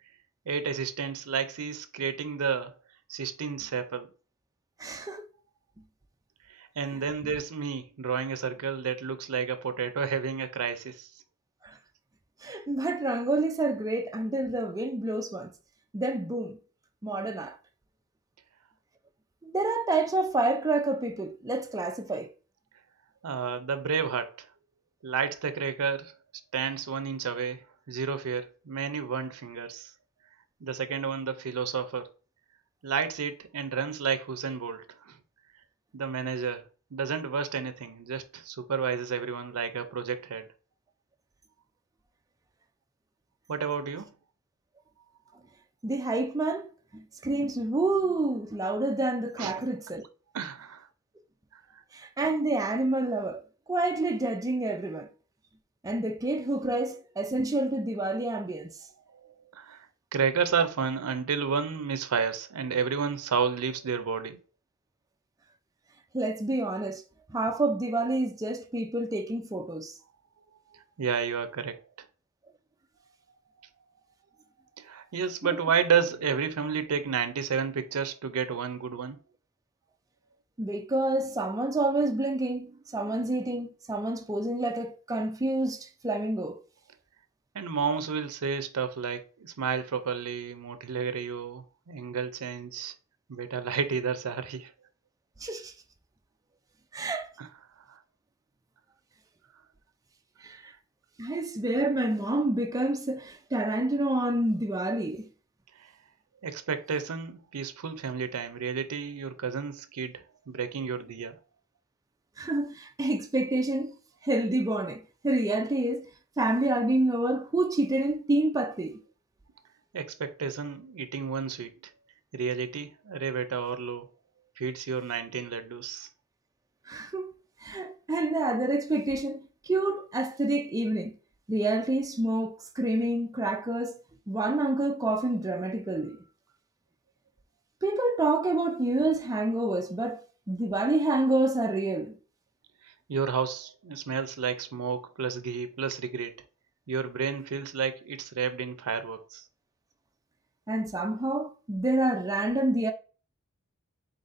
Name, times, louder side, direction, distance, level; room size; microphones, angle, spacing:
voice 1, 0.5-2.7 3.1-4.1 6.5-11.1 23.2-24.5 25.0-26.2 26.5-29.9 30.6-32.1 32.8-35.2 35.9-36.6 36.9-40.5 43.5-44.1 49.4-49.5 50.3-50.9 51.5-51.8 59.1-59.2 59.5-64.4 70.7-71.8 74.8-79.2 87.5-92.9 93.3-94.7 97.4-97.5 97.9-98.0 106.4-111.4 119.9-121.7 122.3-124.0 124.6-126.1 143.1-146.4 146.9-149.4, right 6 dB, 80° right, 0.5 m, -31 dB
voice 2, 4.8-5.3 11.6-11.8 12.4-15.5 15.9-16.6 17.0-17.6 19.4-22.3 45.8-50.0 51.9-53.4 53.7-55.1 55.8-58.7 66.1-67.0 67.3-69.9 75.4-75.6 80.6-86.6 95.4-95.7 96.9-97.3 100.4-100.7 101.2-105.3 112.4-114.0 114.2-116.1 116.4-119.0 126.9-127.3 127.6-129.4 129.6-131.1 131.5-134.0 134.3-136.2 137.8-142.2 150.7-152.9, right 2 dB, 15° right, 0.4 m, -28 dB
4.0 x 3.9 x 2.5 m
head